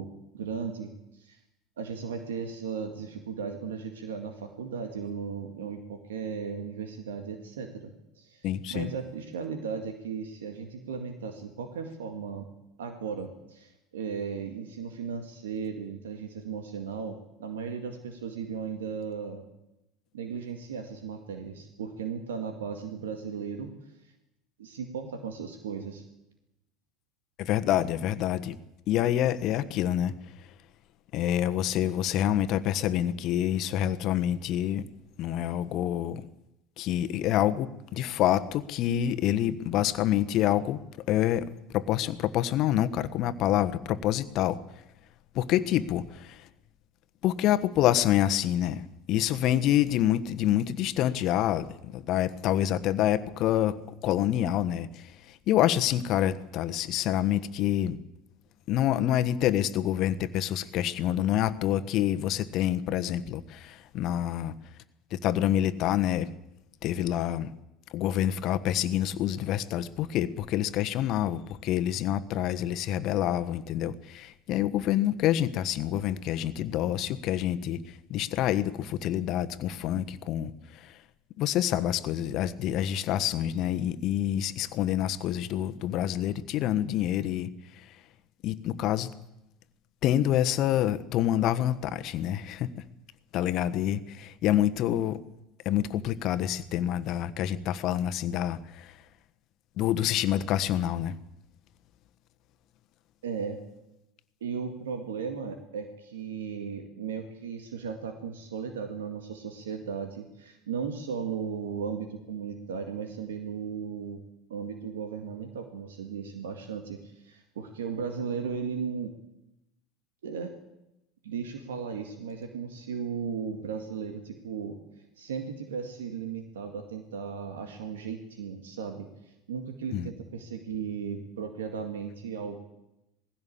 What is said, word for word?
grande, a gente só vai ter essa dificuldade quando a gente chegar na faculdade ou, no, ou em qualquer universidade, etcétera. Sim, Mas sim. a triste realidade é que se a gente implementasse de qualquer forma agora, é, ensino financeiro, inteligência emocional, a maioria das pessoas iriam ainda negligenciar essas matérias, porque não está na base do brasileiro se importar com essas coisas. É verdade, é verdade. E aí é, é aquilo, né? É, você, você realmente vai percebendo que isso é relativamente não é algo que é algo de fato que ele basicamente é algo é, proporcion, proporcional não, cara, como é a palavra? Proposital. Porque, tipo, porque a população é assim, né? Isso vem de, de muito, de muito distante já, da, ép- talvez até da época colonial, né? E eu acho assim, cara, Thales, sinceramente, que não, não é de interesse do governo ter pessoas que questionam. Não é à toa que você tem, por exemplo, na ditadura militar, né? Teve lá. O governo ficava perseguindo os os universitários. Por quê? Porque eles questionavam, porque eles iam atrás, eles se rebelavam, entendeu? E aí o governo não quer gente assim. O governo quer gente dócil, quer gente distraída com futilidades, com funk, com. Você sabe as coisas, as, di- as distrações, né? E, e es- escondendo as coisas do, do brasileiro e tirando dinheiro e, e, no caso, tendo essa, tomando a vantagem, né? Tá ligado? E, e é muito, é muito complicado esse tema da, que a gente tá falando, assim, da, do, do sistema educacional, né? É, e o problema é que meio que isso já está consolidado na nossa sociedade, não só no âmbito comunitário, mas também no âmbito governamental, como você disse, bastante, porque o brasileiro, ele, não- é, deixa eu falar isso, mas é como se o brasileiro, tipo, sempre tivesse limitado a tentar achar um jeitinho, sabe? Nunca que ele Hum. tenta perseguir propriamente algo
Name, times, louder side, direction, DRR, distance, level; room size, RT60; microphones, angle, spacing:
voice 1, 0.0-1.4 1.8-12.5 12.8-19.4 20.1-23.7 24.6-26.0 103.2-103.6 104.4-114.2 114.5-119.1 120.2-120.5 121.2-124.8 125.2-129.1 129.5-132.6, right 6 dB, 85° right, 6 dB, 2.0 m, -36 dB
voice 2, 8.4-8.9 27.4-28.6 28.9-30.2 31.1-34.8 35.2-36.2 36.8-40.8 41.1-41.5 41.7-44.6 45.3-46.5 47.2-48.8 49.1-58.0 58.7-64.5 65.1-66.3 66.8-67.5 67.9-81.0 81.4-87.9 88.4-89.1 90.0-92.7 93.3-95.2 95.6-99.0 99.8-101.2 129.9-130.1, left 12 dB, 55° left, 12 dB, 1.3 m, -27 dB
20.5 x 16.0 x 8.7 m, 0.90 s
hypercardioid pair, 75°, 0 cm